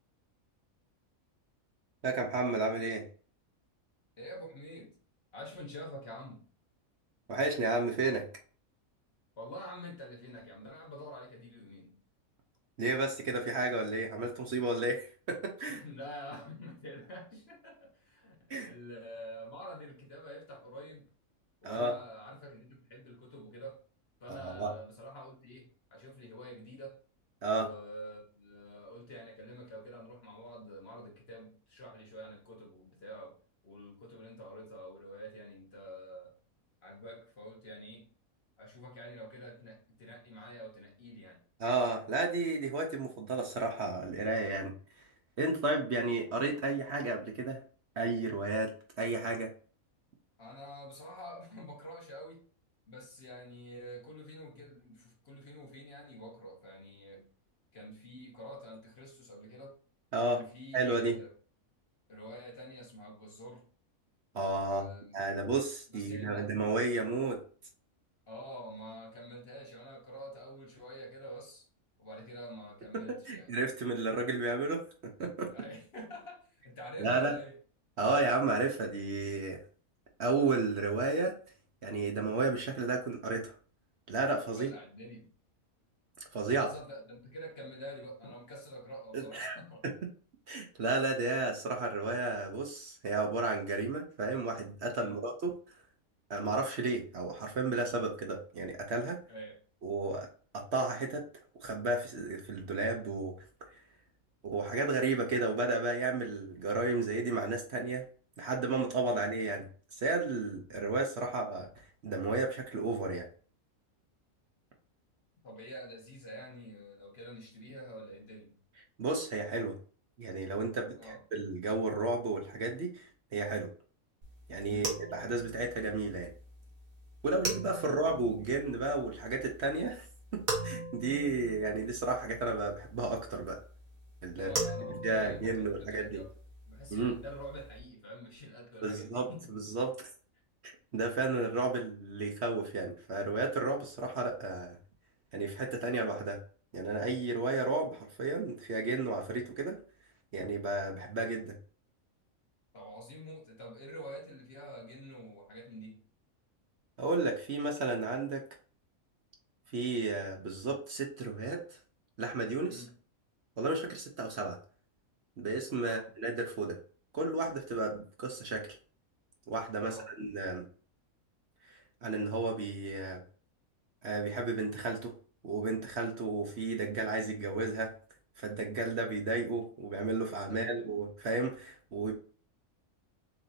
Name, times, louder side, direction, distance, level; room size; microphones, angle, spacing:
voice 1, 2.0-3.0 7.3-8.3 12.8-15.8 18.5-18.7 21.6-21.9 24.3-24.7 27.4-27.7 41.6-44.7 45.4-47.6 48.0-48.7 49.0-49.5 60.1-60.4 60.7-61.2 64.3-64.8 65.1-67.4 73.3-75.5 77.0-77.3 78.0-79.6 80.2-81.3 81.8-83.5 84.1-84.7 86.3-86.7 89.1-90.1 90.5-95.5 96.3-99.2 99.8-100.3 100.5-101.2 101.6-103.4 104.4-108.1 108.4-109.6 109.9-113.3 119.0-119.8 120.2-123.7 124.5-126.3 127.2-130.1 130.3-133.6 134.2-134.5 135.0-136.2 136.9-137.2 138.8-140.0 140.6-144.8 145.3-146.4 146.7-149.8 150.3-151.5 157.0-158.4 159.7-161.6 162.2-162.8 163.6-164.6 165.4-166.8 167.1-168.7 169.5-170.7 171.7-173.2 174.0-175.1 175.4-177.9 178.4-182.1, right 3 dB, 55° right, 1.1 m, -33 dB
voice 2, 4.2-5.0 5.3-6.5 9.4-12.0 15.7-21.1 21.6-23.8 24.2-27.0 27.5-33.4 33.6-36.4 36.8-38.1 38.6-41.4 50.4-52.4 52.9-57.3 57.7-59.8 60.2-61.3 62.1-63.7 64.7-65.3 65.9-66.5 68.3-71.7 72.0-73.5 75.5-77.6 84.5-85.3 86.5-89.8 95.0-95.2 99.3-99.6 109.0-109.2 115.4-118.6 121.0-121.2 124.7-125.0 127.8-128.0 134.4-136.4 136.7-139.5 152.7-156.0 162.7-162.9 165.8-166.1 169.8-170.1 180.5-180.9, equal, 50° left, 1.3 m, -47 dB
sound 1, 124.2-137.8, right 2 dB, 75° right, 1.8 m, -42 dB
7.0 x 2.7 x 2.7 m
omnidirectional pair, 1.5 m